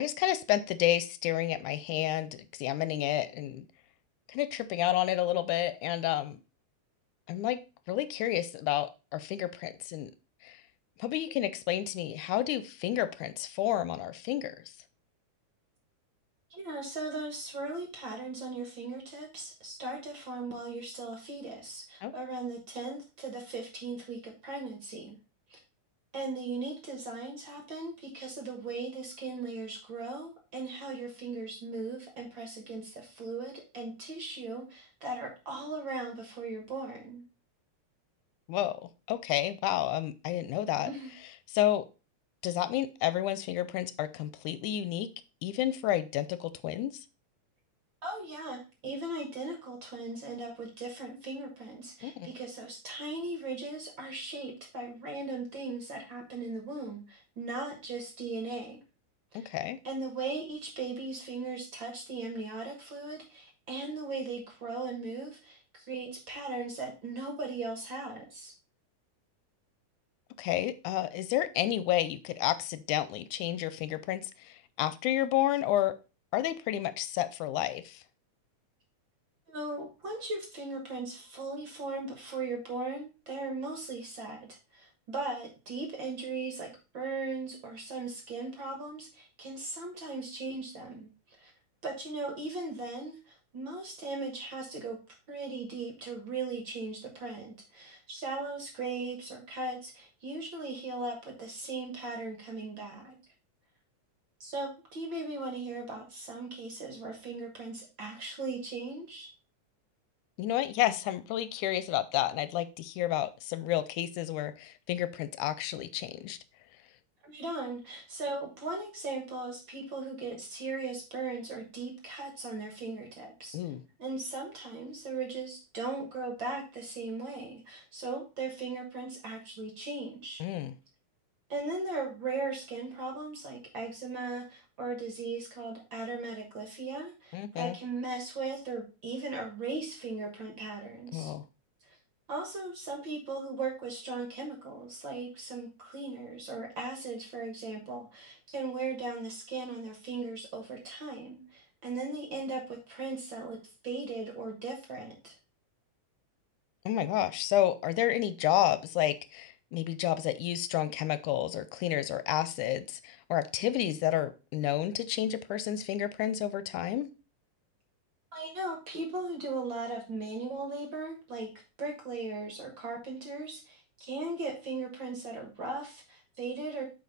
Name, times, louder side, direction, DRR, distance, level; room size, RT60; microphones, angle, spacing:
voice 1, 0.0-3.7 4.3-6.4 7.3-7.6 7.9-10.1 10.4-10.6 11.0-14.6 22.0-22.1 38.5-38.8 39.1-40.9 41.5-41.8 42.4-45.1 45.4-46.9 52.0-52.3 59.5-59.8 70.4-76.0 76.3-78.0 110.4-116.4 123.5-123.8 130.4-130.7 137.3-137.8 141.1-141.4 156.9-167.1, left 13 dB, 80° left, 14 dB, 2.0 m, -30 dB
voice 2, 16.5-25.2 25.5-25.6 26.1-37.2 40.9-41.1 48.0-58.8 59.4-59.5 59.8-68.5 79.5-86.7 86.9-91.1 91.4-91.5 91.8-95.0 95.3-103.1 104.4-109.3 117.2-123.6 124.0-130.4 131.5-141.3 141.9-142.0 142.3-153.6 153.8-155.3 168.3-171.5 171.8-176.9, right 3 dB, 50° right, 3 dB, 1.7 m, -38 dB
8.5 x 4.6 x 4.0 m, 0.30 s
omnidirectional pair, 3.5 m